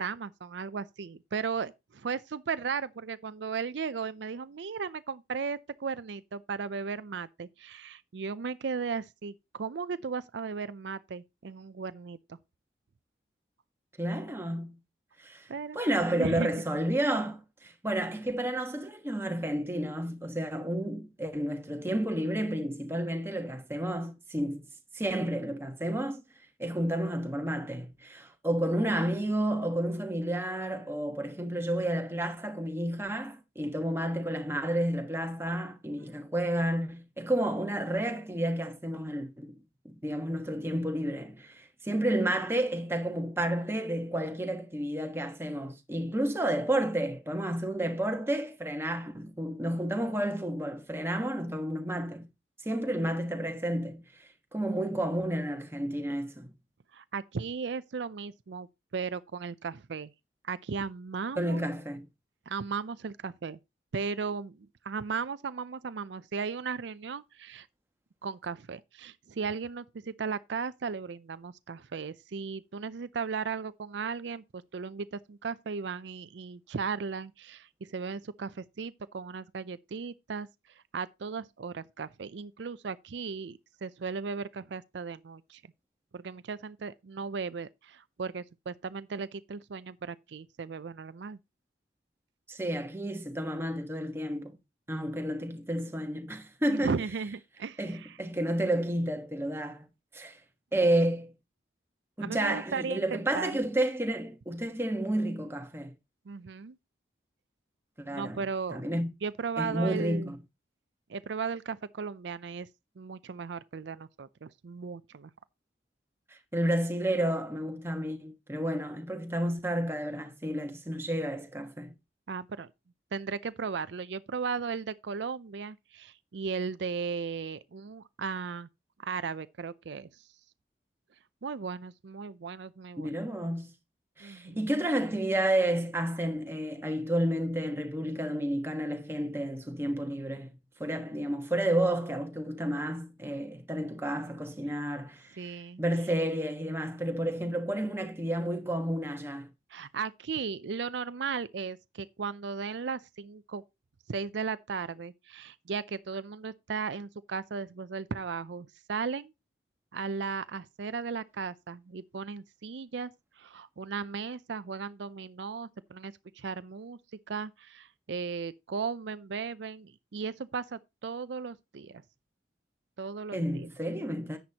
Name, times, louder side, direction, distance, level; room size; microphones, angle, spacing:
voice 1, 0.0-12.4 15.5-15.8 16.1-16.5 56.9-58.7 58.9-60.1 60.4-61.7 62.5-63.6 63.9-67.7 68.2-80.5 80.9-85.6 86.1-91.4 96.7-98.2 102.2-103.5 106.3-106.8 108.1-108.8 109.2-110.3 111.1-112.7 113.0-115.3 122.3-122.7 123.1-128.7 129.0-130.1 131.4-133.1 134.2-134.6 145.4-145.8 149.7-153.6 154.1-159.3 159.9-163.1 163.4-167.0 167.3-172.0 173.0-173.7, right 5 dB, 75° right, 0.5 m, -36 dB
voice 2, 14.0-14.8 15.2-15.5 15.7-24.6 24.9-26.2 26.6-39.6 39.8-52.3 52.6-56.5 61.3-62.1 92.5-94.6 94.9-97.0 97.8-99.9 100.1-100.4 100.7-101.3 102.2-105.9 108.0-108.4 108.7-109.1 109.6-110.4 116.3-121.9 133.0-133.7 134.2-149.5 173.3-174.4, right 1 dB, 15° right, 1.3 m, -31 dB
10.5 x 9.3 x 2.9 m
head